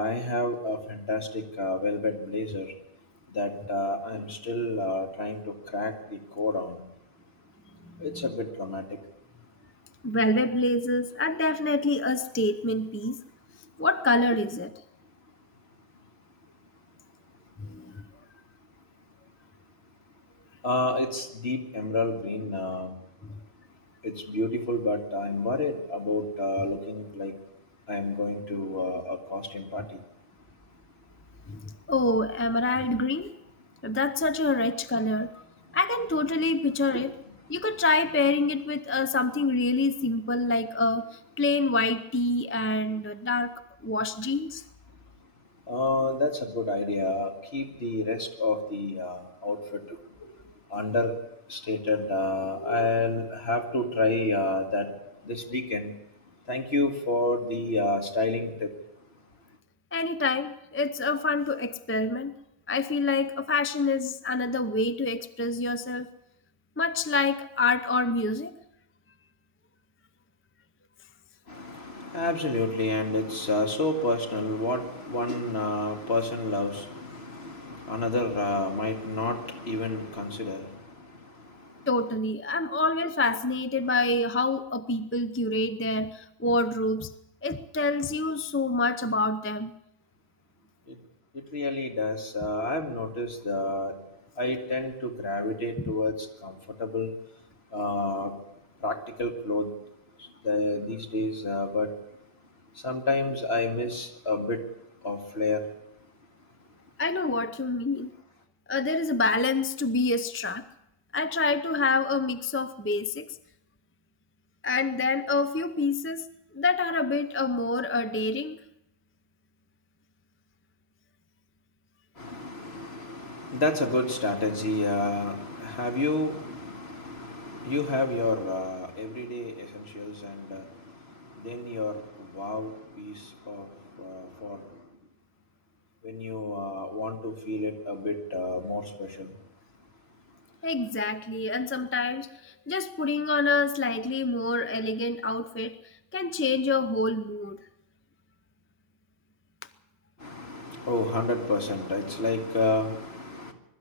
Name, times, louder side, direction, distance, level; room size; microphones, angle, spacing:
voice 1, 0.0-2.7 3.3-6.8 8.0-8.8 20.6-23.0 24.0-27.3 27.9-29.8 45.7-49.8 50.7-51.1 51.5-54.9 55.2-55.9 56.5-58.7 71.5-80.7 91.5-93.9 94.4-96.2 96.4-97.1 97.7-98.3 98.8-99.7 100.4-101.9 102.8-104.6 105.0-105.6 122.2-130.6 131.4-133.7 134.0-134.6 136.0-139.3 150.2-153.5, left 2 dB, 50° left, 2.5 m, -29 dB
voice 2, 10.0-13.2 13.8-14.7 17.6-18.0 23.2-23.4 26.7-26.8 31.5-33.3 33.8-35.3 35.7-37.1 37.5-43.5 43.8-44.6 59.9-62.3 62.7-66.1 66.8-68.5 81.9-87.1 87.4-89.7 107.0-108.1 108.7-110.6 111.1-113.3 114.6-116.2 116.5-118.6 140.6-147.6, left 3 dB, 15° left, 0.6 m, -27 dB
21.5 x 13.0 x 9.9 m
omnidirectional pair, 1.4 m